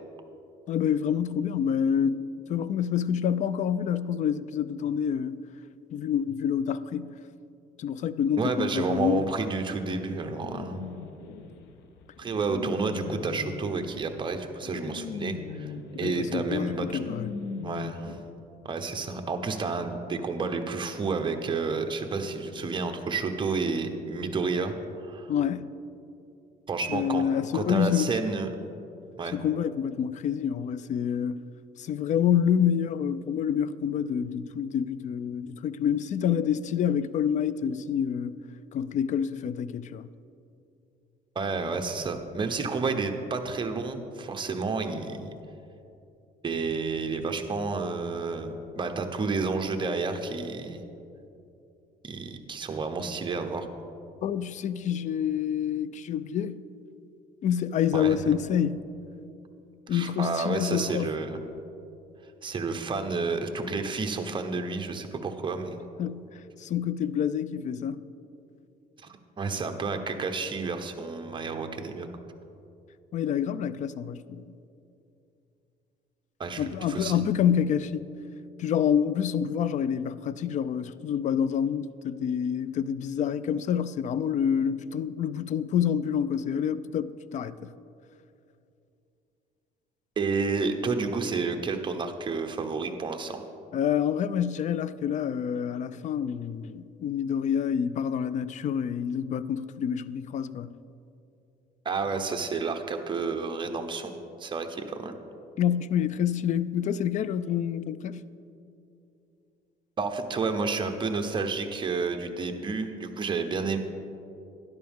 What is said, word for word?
Ah bah, vraiment trop bien. Bah, tu vois, par contre, c'est parce que tu l'as pas encore vu là, je pense, dans les épisodes de Tendé, euh, vu, vu là où t'as repris. C'est pour ça que le nom Ouais, bah t'était j'ai pas. vraiment repris du tout début. Alors, euh, après, ouais, au tournoi, du coup, t'as Shoto ouais, qui apparaît, du coup, ça, je m'en souvenais. Ouais, ça Et c'est t'as le même, bah, dernier qui tout... apparaît. Ouais, ouais, c'est ça. En plus, t'as un des combats les plus fous avec, euh, je sais pas si tu te souviens, entre Shoto et Midoriya. Ouais. Franchement, Euh, ah, quand, ce, quand t'as oui, la ce, scène, ouais, ce combat est complètement crazy. En vrai, c'est euh, c'est vraiment le meilleur, euh, pour moi, le meilleur combat de, de tout le début de- du truc. Même si t'en as des stylés avec All Might aussi, euh, quand l'école se fait attaquer, tu vois. ouais, ouais, c'est ça. Même si le combat, il est pas très long, forcément, il, et il est vachement, euh, bah, t'as tous des enjeux derrière qui, qui, qui sont vraiment stylés à voir. Oh, tu sais qui j'ai qui j'ai oublié? C'est Aizawa Ouais. Sensei. Il est trop Ah ouais, stylé ce ça c'est prof. le c'est le fan euh, toutes les filles sont fans de lui, je sais pas pourquoi mais C'est son côté blasé qui fait ça. ouais, c'est un peu un Kakashi version My Hero Academia quoi. Ouais, il a grave la classe en vrai, je trouve. Ouais, je Un peu, le un kiffe peu, un aussi. peu comme Kakashi. Puis genre, en plus, son pouvoir, genre, il est hyper pratique, genre, euh, surtout bah, dans un monde où t'as des, t'as des bizarreries comme ça, genre, c'est vraiment le, le bouton, le bouton pause ambulant, quoi. C'est allez hop, stop, tu t'arrêtes. Et toi du coup, c'est quel ton arc euh, favori pour l'instant? Euh, en vrai, moi, je dirais l'arc là, euh, à la fin, où, où Midoriya, il part dans la nature et il se bat contre tous les méchants qu'il croise, quoi. Ah ouais, ça c'est l'arc un peu euh, rédemption. C'est vrai qu'il est pas mal. Non, franchement, il est très stylé. Mais toi, c'est lequel, euh, ton, ton préf? Bah, en fait, ouais, moi je suis un peu nostalgique euh, du début. Du coup, j'avais bien aimé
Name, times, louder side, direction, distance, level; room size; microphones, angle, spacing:
voice 1, 0.7-2.2 2.5-5.4 5.9-7.1 7.8-9.3 16.0-17.3 25.3-25.7 26.9-28.2 29.3-31.4 31.8-38.4 38.7-40.1 54.2-56.6 57.4-58.8 59.9-61.1 66.0-66.3 66.6-68.0 73.1-74.5 76.6-78.0 78.6-87.6 93.7-100.8 105.6-108.3, left 8 dB, 45° left, 0.4 m, -27 dB
voice 2, 8.4-10.8 12.2-16.9 17.6-18.2 18.6-24.7 25.0-25.3 26.7-27.2 27.5-28.5 29.2-29.4 41.3-45.3 46.4-50.8 52.0-53.7 57.9-58.2 59.9-61.4 62.4-65.8 69.4-72.1 76.4-77.1 90.2-93.4 101.8-105.2 110.0-113.8, right 4 dB, 30° right, 0.9 m, -30 dB
sound 1, 9.1-18.2, left 5 dB, 85° left, 0.8 m, -40 dB
12.0 x 10.5 x 3.6 m
cardioid pair, 110°, 17 cm